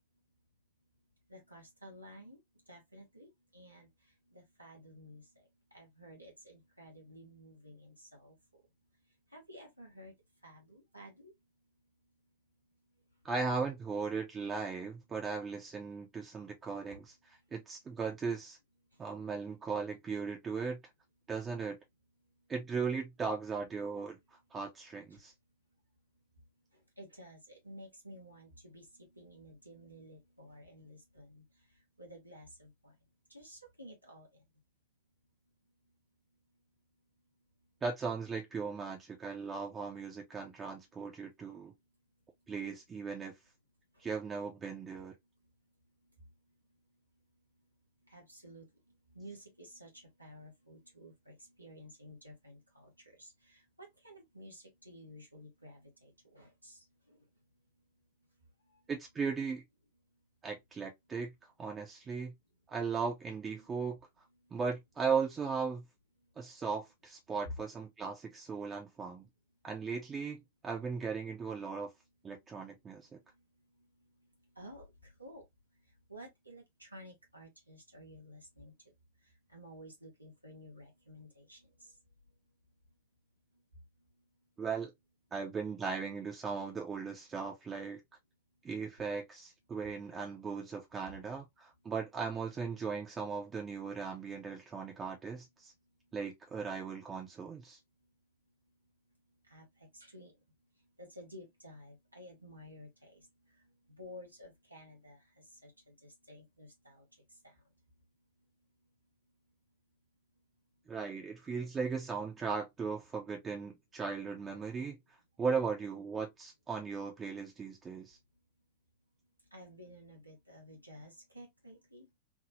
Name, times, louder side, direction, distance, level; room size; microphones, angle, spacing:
voice 1, 1.3-2.4 2.7-3.9 4.3-5.2 5.7-8.3 9.3-10.1 10.4-11.3 27.0-31.4 32.0-32.9 33.3-34.3 48.1-48.7 49.1-52.9 53.2-57.2 74.6-75.4 76.1-78.7 79.5-81.6 99.5-99.6 99.9-100.3 101.0-103.3 103.9-107.0 107.4-107.5 119.5-122.1, equal, 85° right, 0.9 m, -53 dB
voice 2, 13.2-18.6 19.0-20.8 21.3-21.8 22.5-24.2 24.5-25.3 37.8-41.7 42.5-43.3 44.0-45.1 58.9-59.6 60.4-61.3 61.6-62.3 62.7-64.0 64.5-65.8 66.4-69.3 69.6-71.9 72.2-73.1 84.6-84.9 85.3-88.0 88.6-95.7 96.1-97.8 110.9-115.0 115.4-118.2, right 5 dB, 20° right, 0.6 m, -37 dB
3.5 x 2.0 x 2.6 m
figure-of-eight pair, 90°, 0 cm